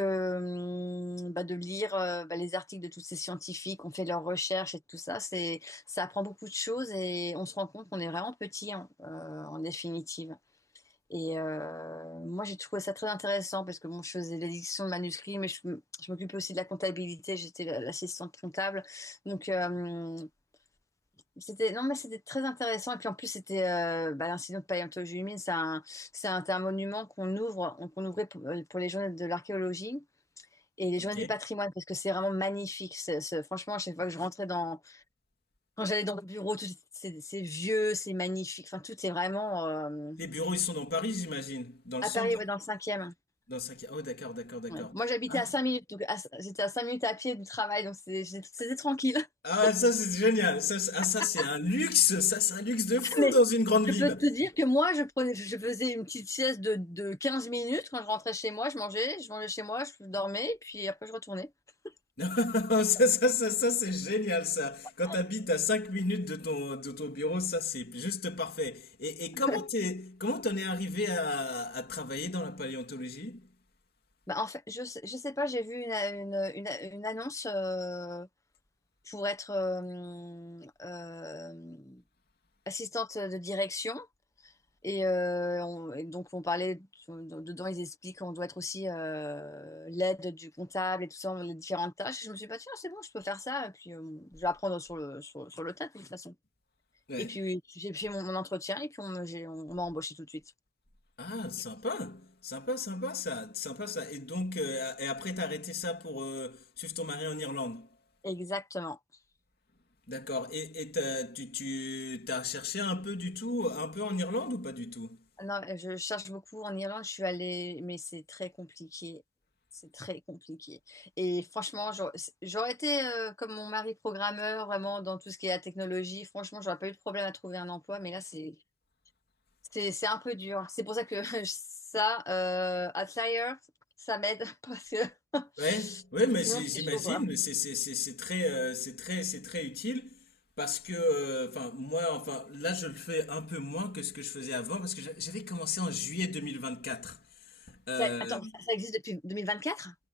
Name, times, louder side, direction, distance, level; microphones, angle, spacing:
voice 1, 0.0-10.4 11.1-20.3 21.4-30.0 30.4-30.5 30.8-35.0 35.8-40.2 42.0-43.1 44.7-49.3 51.2-51.5 53.1-53.4 53.9-61.5 65.1-65.2 69.5-69.6 74.3-78.3 79.1-82.0 82.7-84.1 84.4-84.5 84.8-96.3 97.2-100.4 108.2-109.0 115.4-119.2 119.9-128.5 129.7-131.6 131.9-133.6 134.0-136.0 136.4-137.3 148.0-149.9, left 1 dB, 15° left, 1.1 m, -34 dB
voice 2, 31.0-31.4 40.2-42.4 43.5-45.0 45.3-45.5 49.4-54.4 62.2-73.5 97.1-97.4 101.2-107.9 110.1-115.2 135.6-140.1 140.6-147.2 147.7-148.5, left 3 dB, 50° left, 3.0 m, -31 dB
head